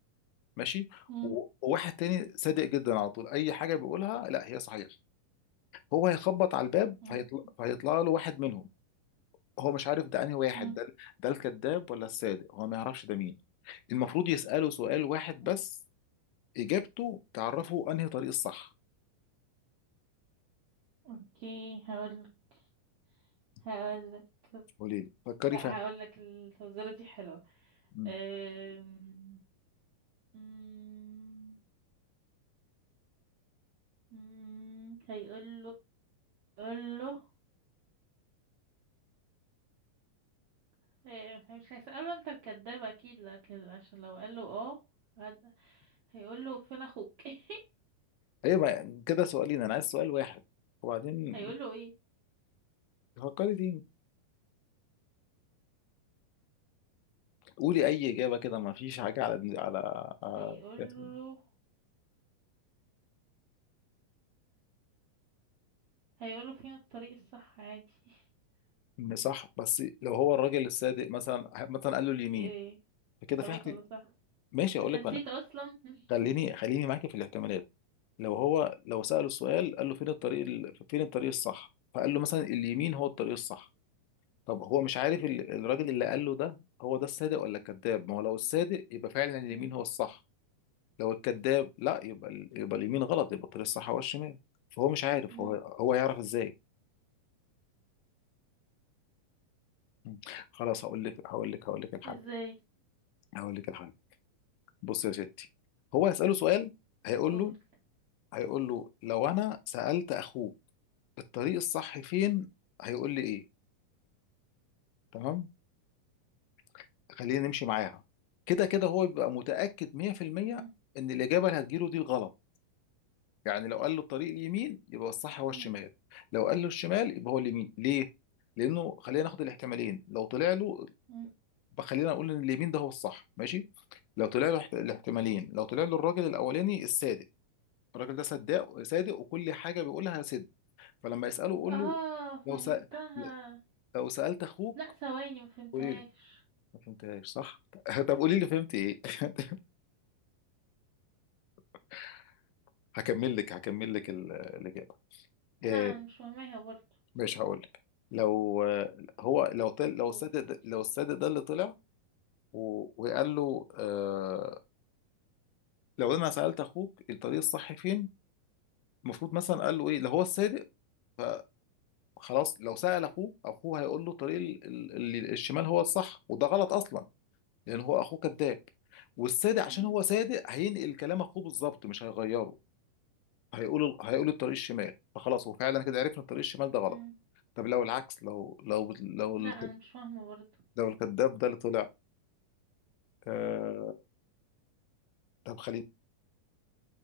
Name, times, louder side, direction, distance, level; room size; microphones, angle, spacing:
voice 1, 0.6-4.9 5.9-8.7 9.6-13.3 13.7-15.8 16.6-18.7 24.8-25.7 28.0-28.1 48.4-50.4 50.8-51.5 53.2-53.8 57.6-61.1 69.0-72.5 73.3-73.8 74.5-75.2 76.1-77.6 78.2-81.7 81.9-83.7 84.5-90.2 91.0-94.4 94.8-96.5 100.1-102.2 103.3-103.9 104.8-105.5 105.9-106.7 107.0-107.5 108.3-110.5 111.3-112.5 112.8-113.4 115.1-115.5 116.8-116.9 117.2-118.0 118.5-120.6 121.0-122.3 123.5-128.1 128.6-130.9 131.8-133.6 133.9-137.3 137.9-140.5 140.8-141.9 142.5-142.9 143.2-143.3 143.9-144.7 145.7-146.0 146.9-149.6 151.9-152.2 152.9-154.9 155.6-155.9 157.2-157.7 158.1-161.7 162.5-164.6 166.0-168.1 169.0-170.6 171.2-171.4 172.2-177.0 177.7-178.6 178.9-182.6 183.5-187.0 187.6-189.5 190.8-191.9 193.3-194.0 195.5-195.8, left 12 dB, 80° left, 2.0 m, -32 dB
voice 2, 21.0-22.3 23.6-24.2 24.5-24.6 25.5-27.8 28.0-29.4 30.3-31.6 34.1-35.7 36.6-37.2 41.0-44.8 45.2-47.6 51.3-51.9 60.3-61.4 66.2-68.2 72.3-72.8 73.3-74.1 74.8-76.0 89.5-89.7 95.3-95.5 102.0-102.6 107.3-107.5 120.4-120.7 125.5-125.7 131.1-131.3 141.6-143.6 144.8-146.4 155.6-156.8 160.0-160.2 179.7-179.9 186.9-187.1 189.4-190.5, right 5 dB, 70° right, 1.3 m, -42 dB
6.5 x 2.6 x 2.9 m
omnidirectional pair, 4.0 m